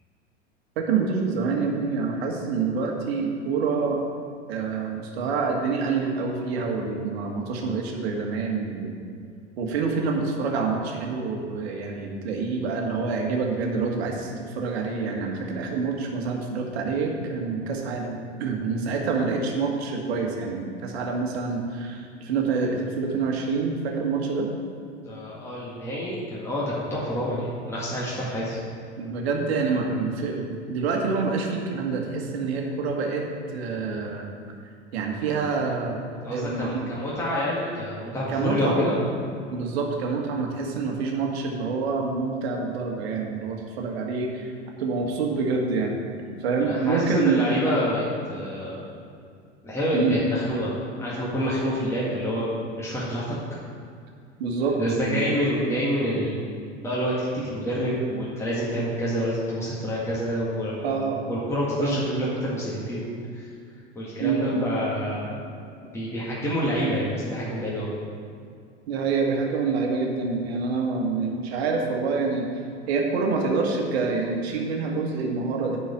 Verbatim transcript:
فاكر ماتش الزمالك يا ابني، انا حاسس ان دلوقتي الكوره آه، مستواها الدنيا قلت قوي فيها، والماتش ما بقتش زي زمان و... وفين وفين لما تتفرج على ماتش حلو يعني تلاقيه بقى اللي هو يعجبك بجد، اللي هو تبقى عايز تتفرج عليه. يعني انا فاكر اخر ماتش مثلا اتفرجت عليه كان كاس عالم. من ساعتها ما لقيتش ماتش كويس، يعني كاس عالم مثلا ألفين واتنين وعشرين، فاكر الماتش ده؟ ده اه النهائي كان اه ده كان تحفه طبعا، يعني من احسن حاجه شفتها في حياتي. بجد يعني ما في... دلوقتي بقى ما بقاش فيه الكلام ده، تحس ان هي الكوره بقت آه، يعني فيها انت قصدك كم- كمتعه، يعني كمتعه بتفرج كمتعة. وكده. بالظبط كمتعة، ما تحس إن مفيش ماتش اللي هو ممتع للدرجة، يعني اللي هو تتفرج عليه تبقى مبسوط بجد يعني. فاهم انا حاسس ان ممكن. اللعيبه بقت آه، اللعيبه بقت مم. مخنوقه، عارف لما تكون مخنوق في اللعب اللي هو مش واخد راحتك. بس بالظبط ده جاي بالظبط. من جاي من ال... بقى اللي هو تكتيك المدرب، وانت لازم تعمل كذا ولازم تبص بطريقه كذا و... اه. والكره ما تقدرش تجيب لك متر بسنتين والكلام ده. ف مم. بي- بيحجموا اللعيبه، يعني بحس بيحجموا اللعيبه قوي. دي هي بيهاجموا اللعيبة جدا، يعني أنا ما- مش عارف والله يعني. هي الكورة ما تقدرش ك... يعني تشيل منها جزء المهارة ده.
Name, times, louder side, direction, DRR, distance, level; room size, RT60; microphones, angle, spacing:
voice 1, 0.7-4.0 4.5-9.0 9.6-24.5 29.0-34.3 34.9-36.0 36.3-36.9 38.3-39.0 39.5-44.5 44.8-46.0 46.4-47.5 49.9-50.2 54.4-54.8 55.1-55.2 60.8-61.2 61.8-62.0 64.2-64.6 68.9-72.5 72.9-75.8, right 4 dB, 60° right, 2 dB, 1.6 m, -27 dB
voice 2, 25.1-28.6 36.2-39.0 46.6-48.8 49.6-53.4 54.8-56.4 56.8-60.8 61.3-63.4 64.0-65.3 65.8-67.9, equal, 10° left, -7 dB, 2.0 m, -27 dB
10.0 x 4.7 x 7.6 m, 2.3 s
figure-of-eight pair, 80°, 35 cm